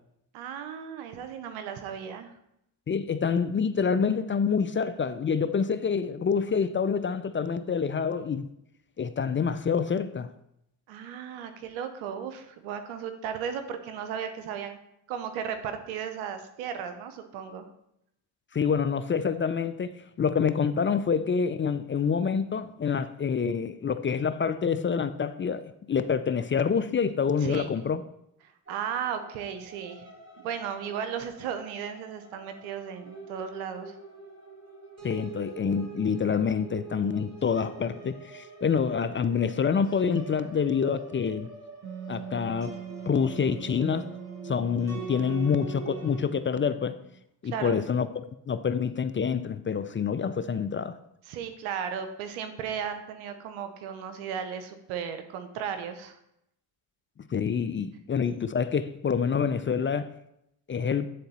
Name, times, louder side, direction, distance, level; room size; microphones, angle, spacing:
voice 1, 0.3-2.3 10.9-14.8 15.1-17.6 27.4-27.7 28.7-30.0 30.4-34.0 47.4-47.8 51.3-56.2, right 8 dB, 85° right, 0.8 m, -35 dB
voice 2, 2.9-8.5 9.0-10.3 18.5-28.0 35.0-41.5 42.1-42.8 43.1-44.1 44.4-47.0 47.4-51.0 57.3-60.1 60.7-61.1, left 6 dB, 25° left, 0.4 m, -27 dB
sound 1, 28.7-46.2, right 4 dB, 35° right, 2.7 m, -45 dB
Wind instrument woodwind instrument, 41.8-47.2, right 8 dB, 55° right, 1.3 m, -42 dB
9.5 x 3.9 x 4.2 m
hypercardioid pair, 55°, 47 cm